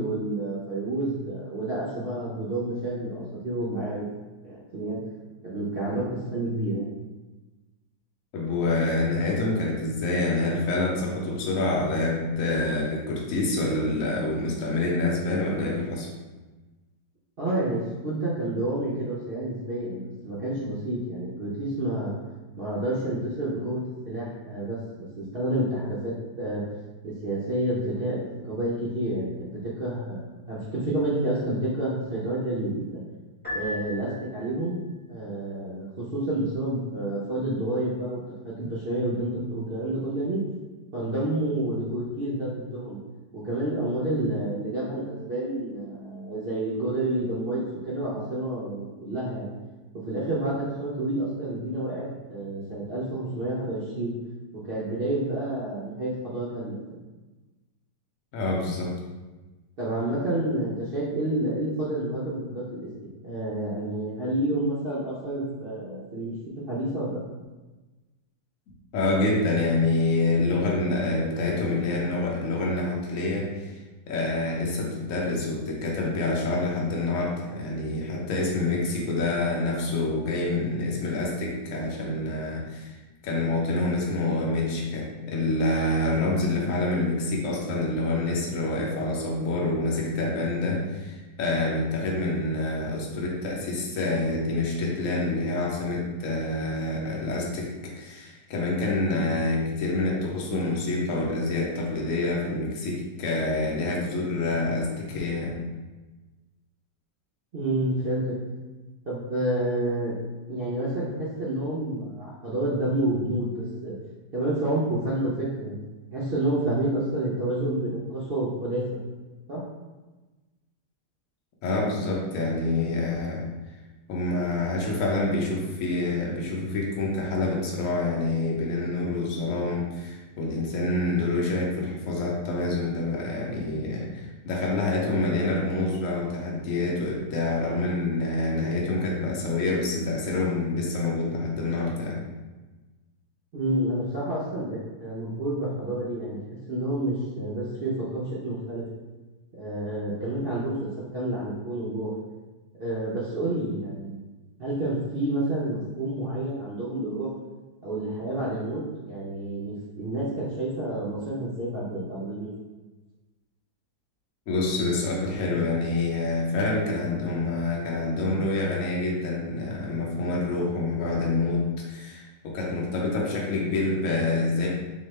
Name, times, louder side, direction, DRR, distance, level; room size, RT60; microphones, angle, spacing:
voice 1, 0.0-4.0 4.4-5.0 5.4-6.9 17.4-22.1 22.6-25.1 25.3-26.6 27.0-33.0 33.5-34.8 35.1-40.4 40.9-43.0 43.3-49.5 49.9-54.1 54.5-57.0 59.8-62.9 63.2-67.2 107.5-108.3 109.1-110.1 110.5-113.9 114.3-115.8 116.1-118.8 119.5-119.6 143.5-146.4 146.7-148.8 149.6-152.1 152.8-154.2 154.6-157.3 157.8-162.5, right 1 dB, 60° right, -8 dB, 0.6 m, -29 dB
voice 2, 8.3-16.1 58.3-58.9 68.9-73.8 74.1-83.0 83.2-105.6 121.6-123.5 124.1-142.2 164.5-174.7, left 2 dB, 60° left, -2 dB, 1.0 m, -27 dB
Piano, 33.4-34.7, left 1 dB, 15° left, 0.3 m, -35 dB
3.6 x 3.1 x 3.1 m, 1.2 s
omnidirectional pair, 1.8 m